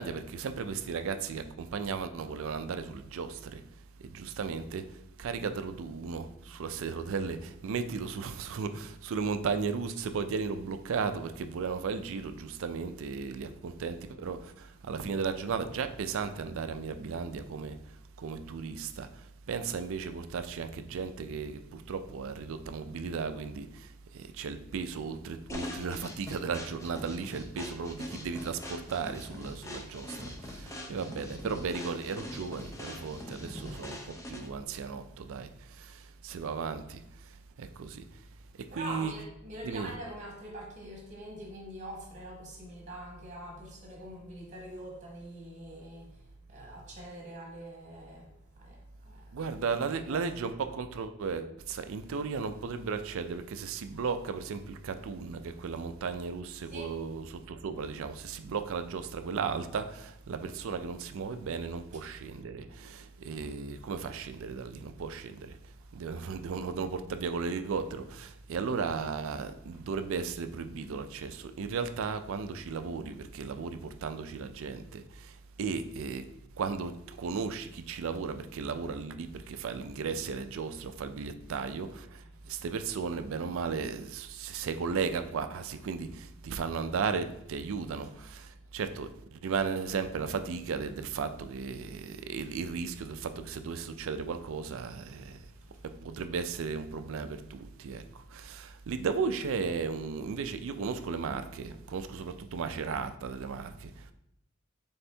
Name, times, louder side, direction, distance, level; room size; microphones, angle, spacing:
voice 1, 0.0-38.3 38.5-39.1 39.6-39.9 49.3-76.3 76.6-95.5 95.8-104.1, right 5 dB, 65° right, 0.4 m, -35 dB
sound 1, 25.5-34.6, left 1 dB, 15° left, 0.5 m, -42 dB
voice 2, 38.7-49.5 50.1-50.2 56.7-56.9 95.6-95.8, right 1 dB, 35° right, 1.3 m, -44 dB
4.3 x 3.5 x 3.4 m
head